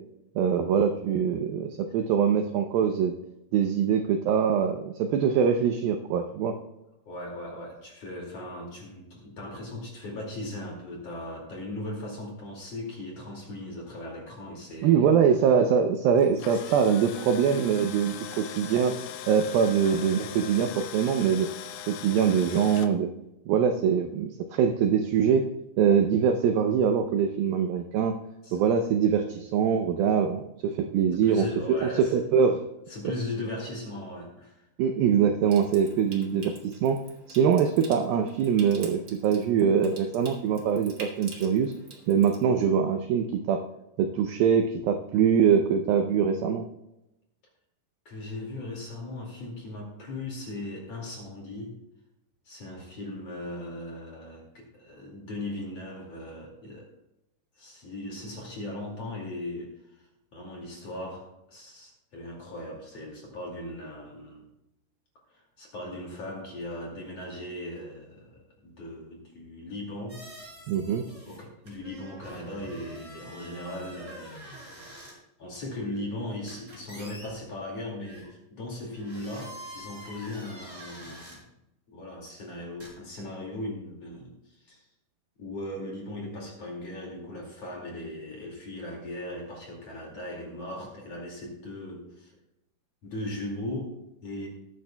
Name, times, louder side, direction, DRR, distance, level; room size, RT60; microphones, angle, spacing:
voice 1, 0.4-3.2 3.5-6.6 14.8-18.9 19.3-21.5 21.9-23.1 23.5-25.5 25.8-28.2 28.5-32.6 34.8-37.0 37.3-41.7 42.1-43.6 44.0-46.7 70.7-71.1, right 7 dB, 85° right, 6 dB, 2.1 m, -23 dB
voice 2, 7.1-15.1 16.5-16.6 19.8-20.1 28.4-28.6 31.2-32.1 32.9-34.6 48.1-51.7 52.5-56.9 57.6-59.7 60.3-64.5 65.3-70.2 71.3-74.4 75.4-81.5 81.9-84.3 84.6-84.8 85.4-92.3 93.0-94.5, left 1 dB, 45° left, -1 dB, 2.7 m, -38 dB
Tools, 16.2-22.9, left 10 dB, 90° left, 3.1 m, -40 dB
Water tap faucet / Sink (filling or washing) / Trickle dribble, 35.5-42.4, right 3 dB, 70° right, 0.9 m, -47 dB
sound 1, 70.1-71.4 71.6-75.1 76.5-77.3 78.0-78.3 78.9-81.4 82.8-82.9, right 1 dB, 20° right, 4.3 m, -46 dB
19.5 x 9.4 x 2.2 m, 0.88 s
omnidirectional pair, 5.0 m